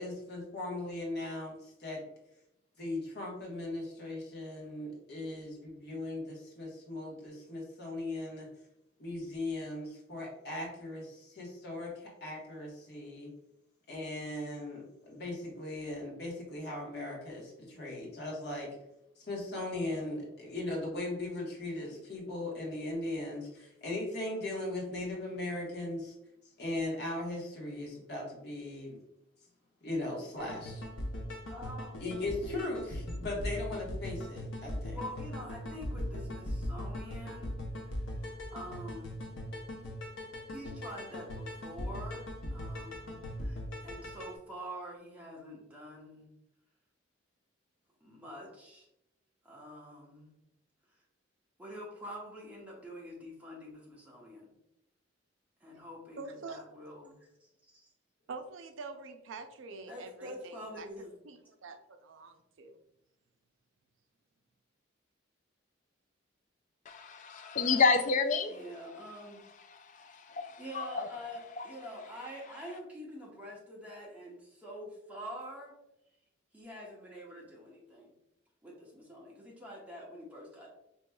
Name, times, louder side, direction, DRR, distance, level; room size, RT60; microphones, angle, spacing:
voice 1, 0.0-2.0 2.8-8.5 9.0-13.3 13.9-18.7 19.2-26.1 26.6-29.0 29.8-30.8 32.0-35.0, left 2 dB, 55° left, -2 dB, 1.2 m, -38 dB
Arpeggiated Synth Delay, 30.4-44.3, left 1 dB, 80° left, 0.8 m, -40 dB
voice 2, 31.5-32.0 34.9-39.2 40.5-46.3 48.0-48.9 49.4-50.3 51.6-54.5 55.6-57.9 59.9-61.1 68.5-69.4 70.6-75.7 76.5-78.1 78.6-80.7, equal, 10° right, -4 dB, 0.9 m, -46 dB
voice 3, 56.2-56.6 58.3-60.9 61.2-62.8, right 4 dB, 80° right, 7 dB, 0.5 m, -45 dB
voice 4, 66.9-68.6 69.7-71.1 71.6-71.7, left 4 dB, 40° left, 8 dB, 0.3 m, -30 dB
4.5 x 2.9 x 2.3 m, 0.85 s
head